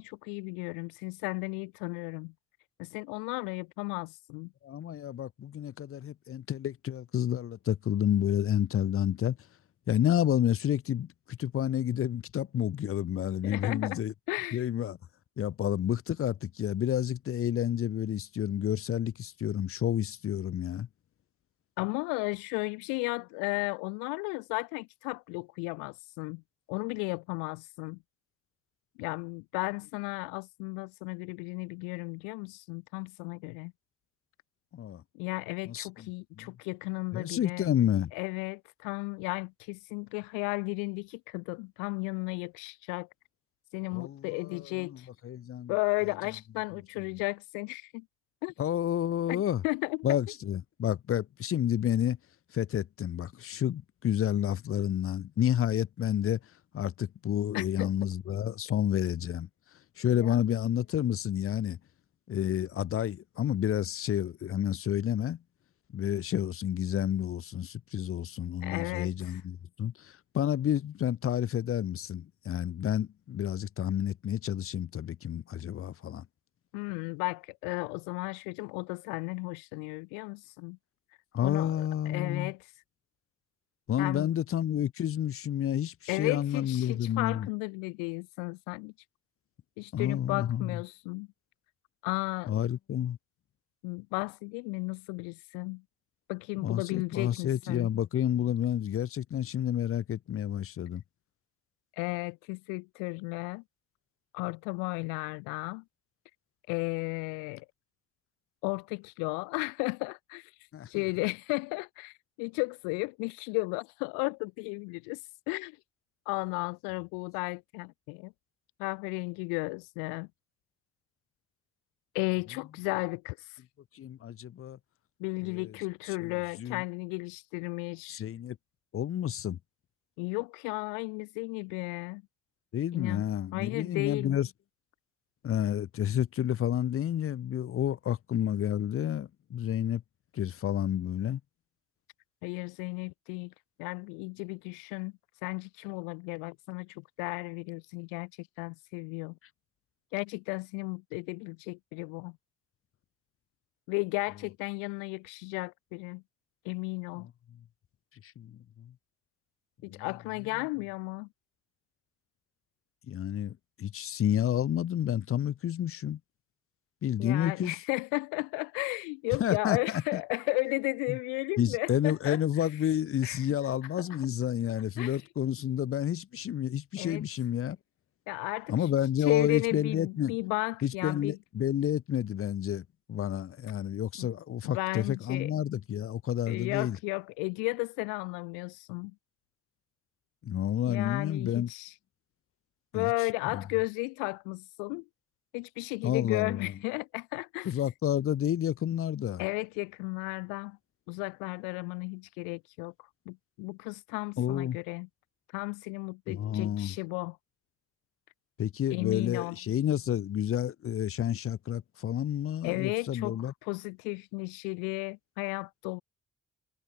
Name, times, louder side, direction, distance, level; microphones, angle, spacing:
voice 1, 0.0-2.3 2.8-4.5 13.4-14.0 14.3-14.6 21.8-26.4 26.7-28.0 29.0-33.7 35.1-37.7 38.1-43.1 43.7-45.1 45.7-48.0 48.4-48.5 49.3-50.0 57.5-57.9 60.1-60.4 68.6-69.4 76.7-80.8 81.4-82.6 84.0-84.3 86.1-88.9 89.8-91.3 92.0-92.6 93.8-95.8 96.3-97.9 102.0-103.6 104.3-105.8 106.7-107.7 108.6-110.5 110.9-115.2 115.5-115.8 116.3-118.3 118.8-120.3 122.1-123.6 125.2-128.2 130.2-132.2 132.9-133.2 133.5-134.4 142.4-143.5 143.8-145.1 145.4-149.3 150.1-152.4 153.9-156.2 156.7-157.3 159.8-161.3 167.2-172.4 173.2-173.5 175.0-175.2 177.0-177.2 178.3-178.7 179.3-181.4 184.2-184.3 184.6-185.5 186.5-189.1 190.9-191.9 192.9-195.0 195.5-197.7 199.4-200.8 201.1-202.9 203.3-205.1 205.5-207.4 208.9-209.6 212.6-216.0, left 33 dB, 85° left, 0.5 m, -34 dB
voice 2, 4.6-9.4 9.9-14.1 14.5-15.0 15.4-20.9 34.7-35.0 35.7-36.1 36.4-36.5 37.1-38.1 43.9-45.7 47.0-47.1 48.6-49.6 50.0-52.2 52.5-56.4 56.7-59.5 60.0-61.8 62.3-65.4 65.9-76.3 81.3-82.5 83.9-87.5 89.9-90.8 92.5-93.2 96.6-101.0 110.7-110.9 123.9-124.8 125.4-125.7 126.0-126.8 128.1-128.6 128.9-129.6 132.7-134.5 135.4-140.0 140.3-141.4 157.1-157.3 158.2-158.9 159.9-160.1 163.1-166.2 167.0-167.8 169.4-170.2 171.1-171.2 171.6-177.8 178.7-180.4 180.8-187.0 190.4-191.7 192.9-193.1 193.4-193.6 196.0-196.7 197.7-199.4 204.4-204.8 206.3-207.0 208.6-213.5, left 10 dB, 45° left, 0.6 m, -30 dB
hypercardioid pair, 50°, 32 cm